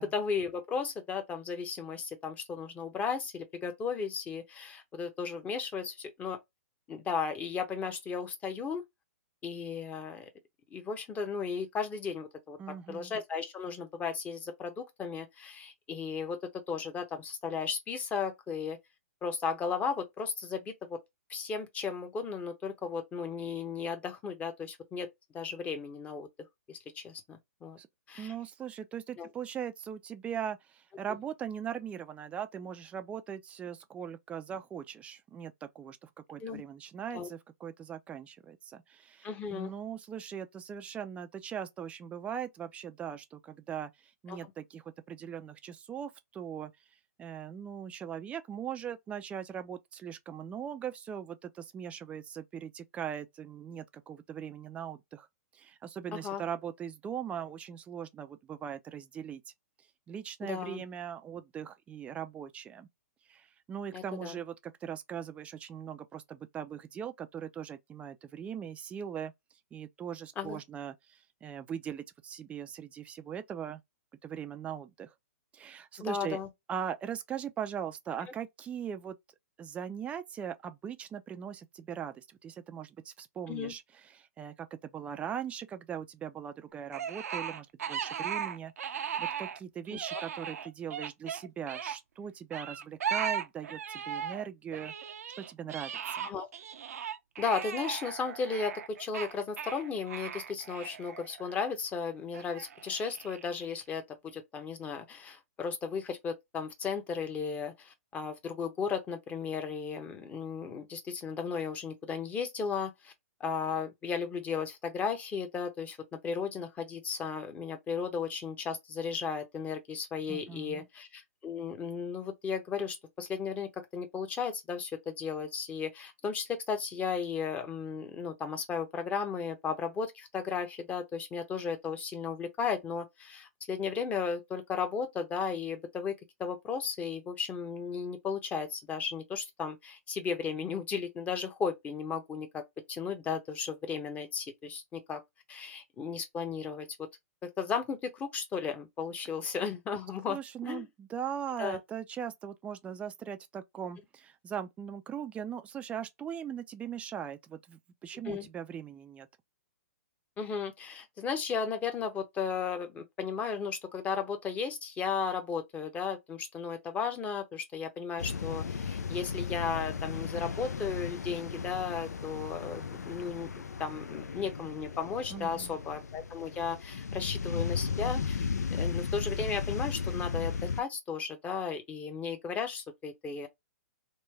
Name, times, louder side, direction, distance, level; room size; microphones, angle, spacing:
voice 1, 0.0-6.4 6.9-8.8 9.4-10.3 10.7-16.4 16.7-18.8 19.2-21.0 21.3-25.1 25.3-26.3 26.7-27.8 28.1-28.3 29.2-29.3 36.4-36.6 37.1-37.3 39.2-39.8 44.3-44.4 56.1-56.4 60.4-60.8 63.9-64.4 70.4-70.6 76.0-76.5 83.5-83.7 89.9-90.2 96.2-96.5 97.4-104.0 104.3-113.1 113.4-145.2 145.5-147.1 147.4-150.8 151.6-151.8 158.2-158.5 160.4-173.5 173.8-183.5, left 6 dB, 20° left, 0.8 m, -35 dB
voice 2, 12.6-13.1 27.8-27.9 28.2-39.3 39.5-43.9 44.2-46.7 47.2-55.3 55.5-59.4 60.1-62.9 63.3-69.3 69.7-73.8 74.2-75.1 75.5-76.4 76.7-79.2 79.6-83.8 84.1-94.9 95.4-96.3 120.3-120.8 150.3-159.3 175.3-175.8, right 8 dB, 15° right, 0.4 m, -40 dB
sound 1, 86.9-89.6 89.8-92.0 92.5-94.5 94.7-101.7 102.3-103.7, right 8 dB, 70° right, 0.5 m, -37 dB
sound 2, 168.2-180.8, left 5 dB, 90° left, 0.4 m, -35 dB
3.1 x 2.2 x 3.3 m
hypercardioid pair, 130°, 9 cm